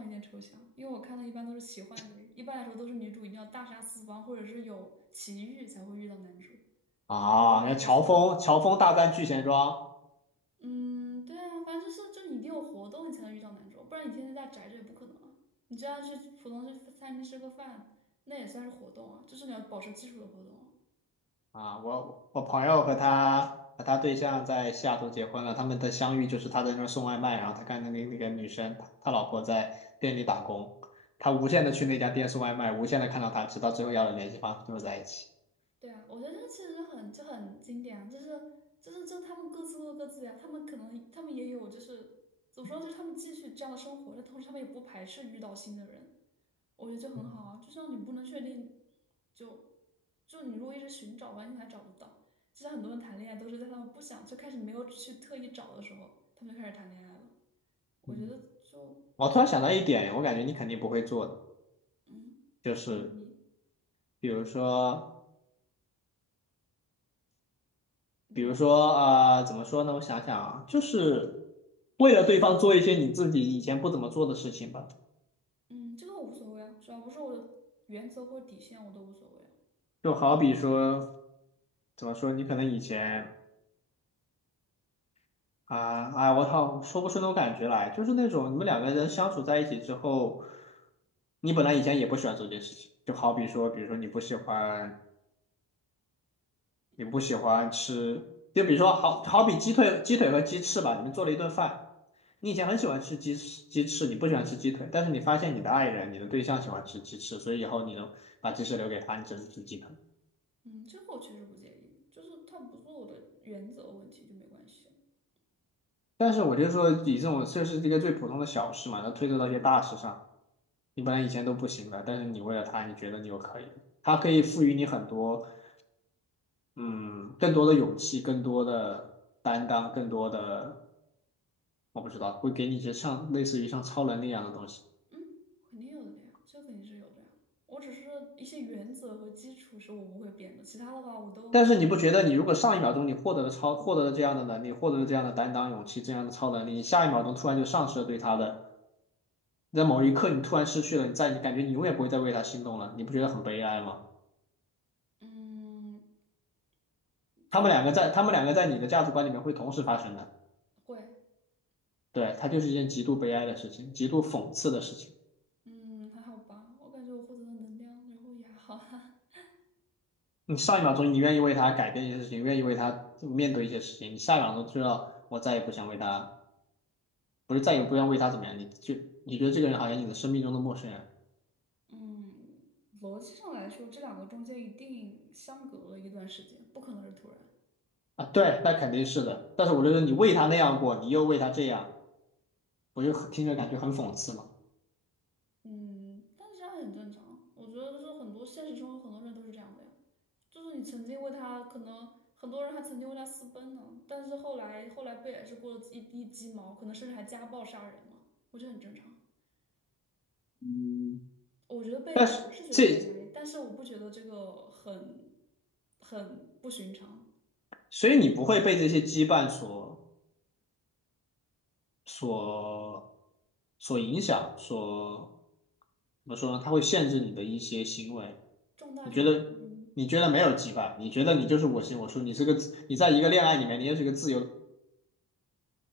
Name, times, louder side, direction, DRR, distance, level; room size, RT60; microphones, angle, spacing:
voice 1, 0.0-6.6 7.4-8.2 10.6-15.3 15.7-17.9 18.3-20.7 35.8-38.5 38.8-42.1 42.6-46.1 46.8-48.7 49.4-49.6 50.3-52.1 52.6-56.1 56.4-57.3 58.1-59.0 62.1-62.4 62.9-63.4 68.3-68.5 75.7-77.5 77.9-79.5 97.0-97.2 110.6-115.0 135.1-135.3 135.7-137.3 137.7-141.6 155.2-156.1 157.5-157.8 160.9-161.2 165.6-169.5 181.9-182.6 182.9-187.5 195.6-199.9 200.5-208.2 208.5-209.2 211.7-215.3 216.0-217.3 228.8-229.9, equal, 15° right, 4 dB, 1.0 m, -44 dB
voice 2, 7.1-9.8 21.5-23.5 23.8-28.8 29.0-29.7 30.0-30.7 31.2-35.2 58.1-58.3 59.2-61.3 62.6-63.1 64.2-65.0 68.4-71.3 72.0-74.9 80.0-81.1 82.0-83.3 85.7-90.7 91.4-94.9 97.0-98.2 98.6-101.8 102.4-108.1 108.4-109.9 116.2-120.2 121.0-123.7 124.0-125.5 126.8-129.1 129.4-130.8 132.0-134.8 141.5-148.6 149.7-154.0 157.5-160.3 162.1-165.0 170.5-176.3 177.5-179.0 179.3-181.0 188.2-191.9 193.0-194.5 210.6-211.2 212.2-212.4 212.7-213.0 217.9-220.0 222.1-223.0 223.8-225.3 226.3-228.4 229.2-229.4 230.0-234.4, left 3 dB, 15° left, 9 dB, 0.4 m, -28 dB
6.1 x 3.3 x 5.3 m, 0.85 s
wide cardioid pair, 115°, 42 cm